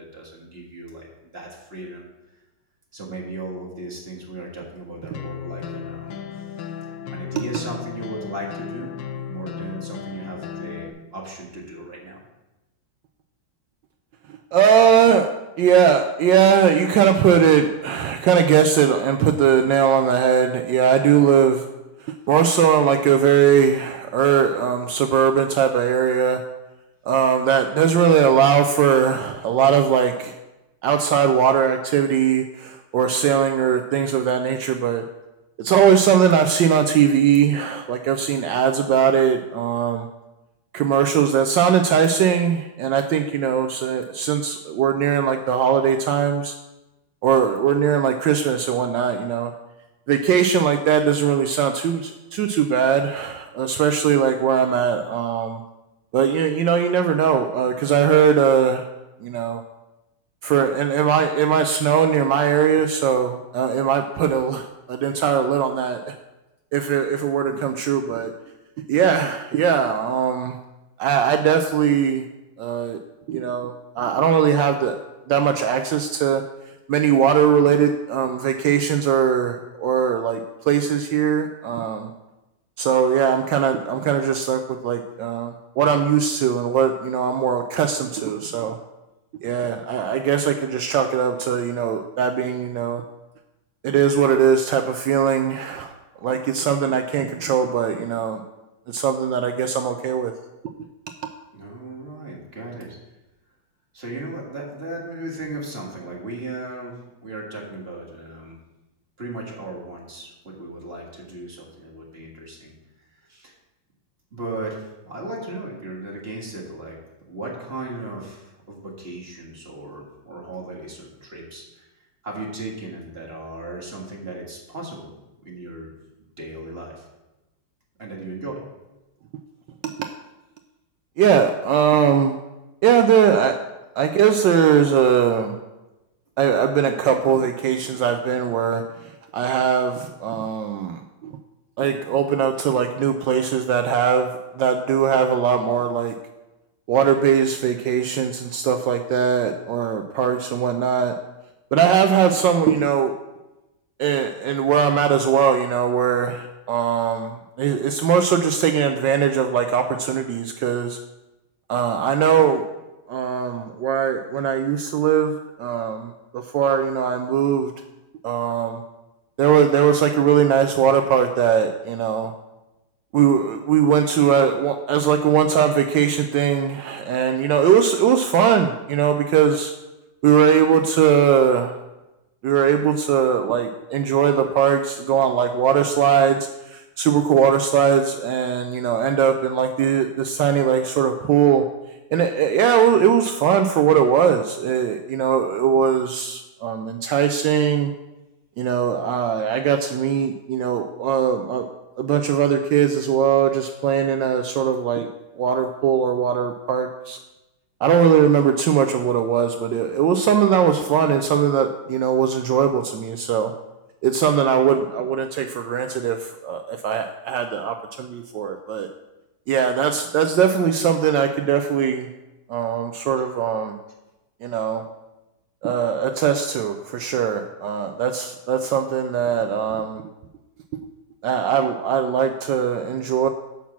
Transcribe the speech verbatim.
It doesn't give you like that freedom. So maybe all of these things we are talking about are more like, you know, an idea, something you would like to do, more than something you have the option to do right now. Uh, yeah, yeah, you kind of put it, kind of guessed it and put the nail on the head. Yeah, I do live more so in like a very or um, suburban type of area um, that doesn't really allow for a lot of like outside water activity or sailing or things of that nature, but it's always something I've seen on T V. Like I've seen ads about it, um, commercials that sound enticing, and I think, you know, so, since we're nearing like the holiday times or we're nearing like Christmas and whatnot, you know, vacation like that doesn't really sound too too too bad, especially like where I'm at. Um, but you you know you never know, because I heard uh you know for and it might it might snow near my area, so uh, it might put a an entire lid on that if it if it were to come true. But yeah yeah um I, I definitely uh you know I, I don't really have the that much access to many water related um vacations or or like places here. Um, so yeah, I'm kind of I'm kind of just stuck with like uh, what I'm used to and what, you know, I'm more accustomed to. So yeah, I, I guess I could just chalk it up to, you know, that being, you know, it is what it is type of feeling. Like it's something I can't control, but you know, it's something that I guess I'm okay with. All right, got it. So you know what? That that made me think of something. Like we um we are talking about um pretty much our wants, what we would like to do, something that would be interesting. But I'd like to know if you're not against it. Like what kind of of vacations or or holidays or trips have you taken and that are something that it's possible in your daily life and that you enjoy? Yeah, um, yeah. There, I, I guess there's a. I, I've been a couple of vacations I've been where I have um like open up to like new places that have that do have a lot more like water based vacations and stuff like that or parks and whatnot. But I have had some, you know, in, in where I'm at as well, you know, where um it- it's more so just taking advantage of like opportunities because uh, I know um, where I, when I used to live um, before you know I moved, um, there was there was like a really nice water park that you know we we went to uh, as like a one time vacation thing, and you know it was it was fun, you know, because we were able to we were able to like enjoy the parks, go on like water slides, super cool water slides, and you know end up in like the this tiny like sort of pool. And it, it- yeah, it was, it was fun for what it was. It, you know, it was um, enticing. You know, uh, I got to meet you know uh, a, a bunch of other kids as well, just playing in a sort of like water pool or water parks. I don't really remember too much of what it was, but it, it was something that was fun and something that you know was enjoyable to me. So it's something I would I wouldn't take for granted if uh, if I had the opportunity for it. But yeah, that's that's definitely something I could definitely um, sort of um, you know uh, attest to for sure. Uh, that's that's something that um, I I I like to enjoy.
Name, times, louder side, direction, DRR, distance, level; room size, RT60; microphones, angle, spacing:
voice 1, 0.0-2.1 2.9-6.4 7.1-8.9 9.3-12.2 67.5-67.6 101.5-103.0 103.9-108.6 109.2-112.7 113.3-113.5 114.3-117.0 117.3-121.9 122.2-125.1 125.4-125.9 126.4-127.1 128.0-128.6, right 2 dB, 30° right, -2 dB, 1.9 m, -36 dB
sound 1, 5.1-10.9, left 8 dB, 80° left, 1.4 m, -34 dB
voice 2, 14.5-15.3 15.6-21.6 22.3-26.4 27.1-30.3 30.8-35.0 35.6-40.1 40.7-46.5 47.2-49.5 50.1-55.6 56.1-58.8 59.2-59.6 60.4-66.1 66.7-68.3 68.9-70.5 71.0-72.2 72.6-73.0 73.3-75.0 75.3-76.4 76.9-80.4 80.7-82.1 82.8-88.8 89.4-93.0 93.8-95.9 96.2-98.4 98.9-100.3 131.2-132.4 132.8-133.5 134.0-135.5 136.4-138.8 139.3-141.3 141.8-144.3 144.6-146.1 146.9-151.1 151.7-153.1 154.0-161.0 161.7-162.6 163.1-165.3 165.6-167.7 168.2-168.8 169.4-172.3 173.1-179.7 180.2-181.7 182.4-191.6 192.1-197.9 198.6-201.7 202.0-205.1 205.4-207.2 207.8-213.5 214.0-218.9 219.5-222.1 222.5-223.7 224.4-224.8 225.6-230.0 231.2-233.3, right 8 dB, 75° right, 5 dB, 1.2 m, -19 dB
7.3 x 5.9 x 7.1 m, 1.0 s
omnidirectional pair, 2.1 m